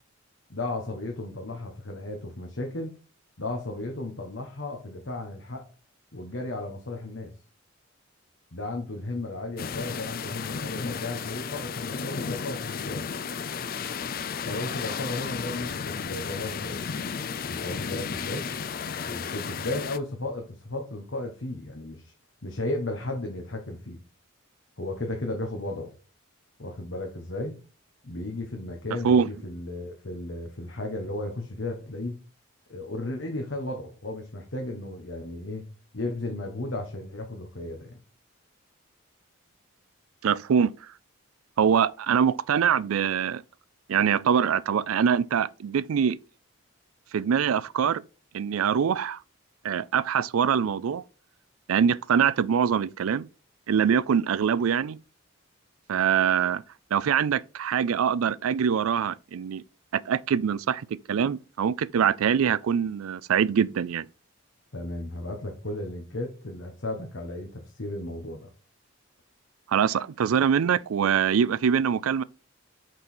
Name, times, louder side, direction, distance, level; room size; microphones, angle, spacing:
voice 1, 0.5-3.0 3.4-5.7 6.1-7.3 8.5-13.1 14.4-16.9 17.5-18.5 19.1-22.1 22.4-24.0 24.8-25.9 26.6-27.6 28.0-32.2 32.7-35.7 35.9-38.0 64.7-68.5, left 2 dB, 65° left, 1.2 m, -34 dB
sound 1, 9.6-20.0, left 6 dB, 45° left, 0.4 m, -33 dB
voice 2, 40.2-40.7 41.6-43.4 43.9-46.2 47.1-48.0 48.3-49.2 49.6-51.0 51.7-53.3 53.7-55.0 55.9-56.6 56.9-59.6 59.9-64.1 69.7-72.2, right 7 dB, 85° right, 0.4 m, -24 dB
6.1 x 5.4 x 4.3 m
head